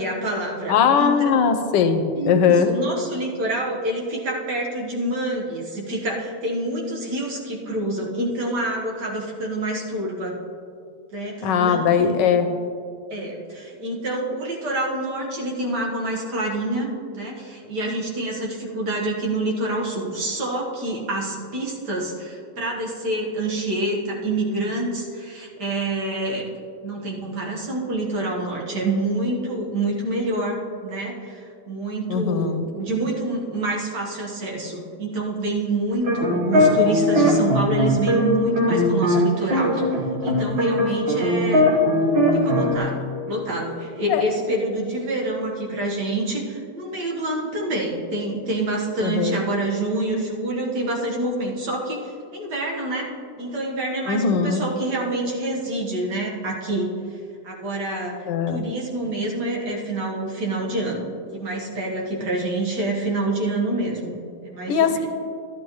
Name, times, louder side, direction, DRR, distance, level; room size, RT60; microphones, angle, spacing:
voice 1, 0.0-1.4 2.2-10.4 11.1-12.2 13.1-26.5 26.8-39.8 40.2-41.7 42.3-43.0 43.3-53.1 53.4-56.9 57.4-61.0 61.3-64.2 64.4-64.9, right 2 dB, 65° right, -2 dB, 2.1 m, -27 dB
voice 2, 0.7-2.7 11.4-12.5 32.1-32.7 44.1-44.2 49.0-49.4 54.1-54.6 58.3-58.6 64.7-65.1, left 6 dB, 80° left, 8 dB, 1.3 m, -20 dB
sound 1, 35.9-39.2 39.5-42.8, left 1 dB, 80° right, 2.1 m, -20 dB
12.5 x 11.0 x 3.1 m, 2.4 s
omnidirectional pair, 1.9 m